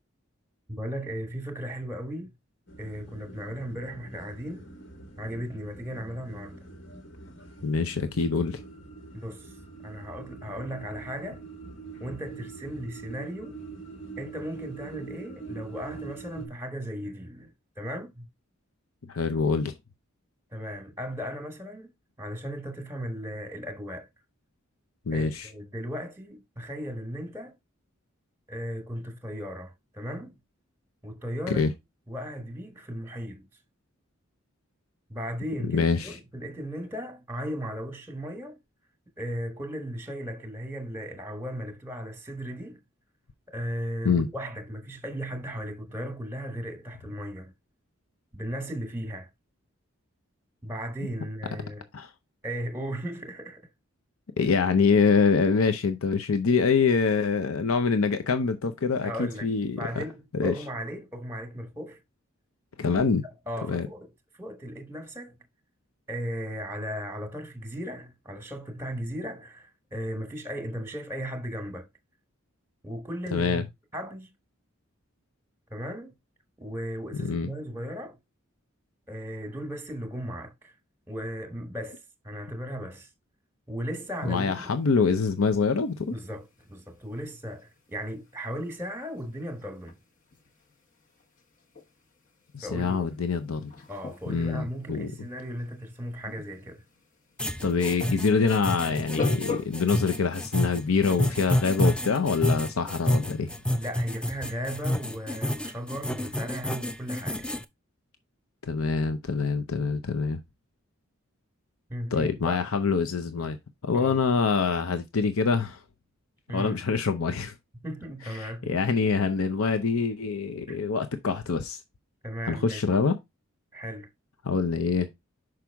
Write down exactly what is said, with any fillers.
بقول لك ايه، في فكرة حلوة قوي. إيه كنا بنعملها امبارح واحنا قاعدين، عجبتني. ما تيجي نعملها النهاردة؟ ماشي، اكيد قول لي. بص، انا هقول هقول لك على حاجة، وانت ترسم لي سيناريو. انت ممكن تعمل ايه لو وقعت مثلا في حاجة زي دي؟ تمام. حلو، قول لي. تمام، ابدأ انا مثلا علشان انت تفهم ال- الاجواء. إيه، ماشي. دلوقتي تخيل ان انت إيه كنت في طيارة، تمام، والطيارة دي اوكي. وقعت بيك في المحيط. بعدين جيت تبص ماشي. لقيت ان انت عايم على وش المية. آه، كل اللي شايلك اللي هي ال- العوامة اللي بتبقى على الصدر دي. آه، مم. ولوحدك، مفيش أي حد حواليك، والطيارة كلها غرقت تحت المية بالناس اللي فيها. بعدين آه، ايه قول. يعني آه، ماشي، انت مش مديني اي آه، نوع من النجاة. كمل، طب كده اكيد هقول لك في آه، بعدين أغمى ماشي. عليك أغمى عليك من الخوف. كمان اه كمان. ففقت فقت لقيت نفسك آه على على طرف جزيرة، على الشط بتاع جزيرة. آه مفيش أي، أنت مش شايف أي حد جنبك، وكل اللي معاك تمام. حبل. تمام. و- وإزازة مم. مية صغيرة. آه، دول بس اللي جم معاك، وبس هنعتبرها بس. ولسه على ومعايا ال... حبل وازازة مية صغيرة بتقول؟ بالظبط بالظبط، ولسه يعني حوالي ساعة والدنيا بتضلم. فقول لي ساعة بقى. والدنيا ضلمة. اه فقول لي بقى، مم. ممكن ايه و- السيناريو اللي انت ترسمه في حاجة زي كده؟ طب الجزيرة دي انا يعني بنظري كده حاسس انها كبيرة وفيها غابة وبتاع، ولا صحراء ولا ايه؟ لا، هي فيها غابة و- وشجر وزرع وكل حاجة. تمام تمام تمام تمام. مم، قول طيب معايا بقى. حبل وازازة مية، هو انا اه. هتبتدي كده. هو انا مش مم. هنشرب مية. تمام. يعني هن المية دي وقت القحط بس. تمام هنخش ماشي. الغابة. حلو. حاولنا ايه؟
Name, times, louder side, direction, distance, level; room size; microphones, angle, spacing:
voice 1, 0.7-2.3 2.8-4.7 5.2-6.6 9.1-9.5 9.8-11.4 12.0-13.6 14.2-18.3 20.5-21.9 22.2-24.1 25.1-27.6 28.5-30.4 31.0-31.7 32.1-33.5 35.1-38.6 39.2-42.8 43.5-47.5 48.3-49.3 50.6-51.9 52.4-53.6 59.0-62.0 63.5-64.1 64.4-65.4 66.1-71.9 72.8-74.3 75.7-76.1 76.6-78.2 79.1-80.7 81.1-83.1 83.7-84.7 86.1-90.0 92.6-93.0 93.9-96.8 103.7-107.5 111.9-112.6 113.9-114.2 116.5-116.8 117.8-118.8 120.7-120.8 122.2-122.8 123.7-124.1, equal, 10° right, 1.3 m, -36 dB
sound 1, 2.7-16.5, right 4 dB, 55° left, 1.8 m, -44 dB
voice 2, 7.6-8.6 19.1-19.7 25.1-25.5 31.5-31.7 35.6-36.2 44.0-44.3 51.9-52.1 54.4-60.0 60.3-60.5 62.8-63.2 63.7-63.9 73.3-73.6 77.2-77.5 84.2-86.2 92.5-93.7 94.3-95.1 97.6-103.5 108.6-110.4 112.1-113.6 113.8-115.8 116.5-117.5 118.4-121.8 122.5-123.1 124.4-125.1, left 5 dB, 90° left, 0.7 m, -25 dB
sound 2, 83.9-101.5, left 4 dB, 40° left, 1.0 m, -44 dB
sound 3, 97.4-107.6, left 1 dB, 5° left, 0.3 m, -28 dB
6.1 x 4.9 x 3.5 m
head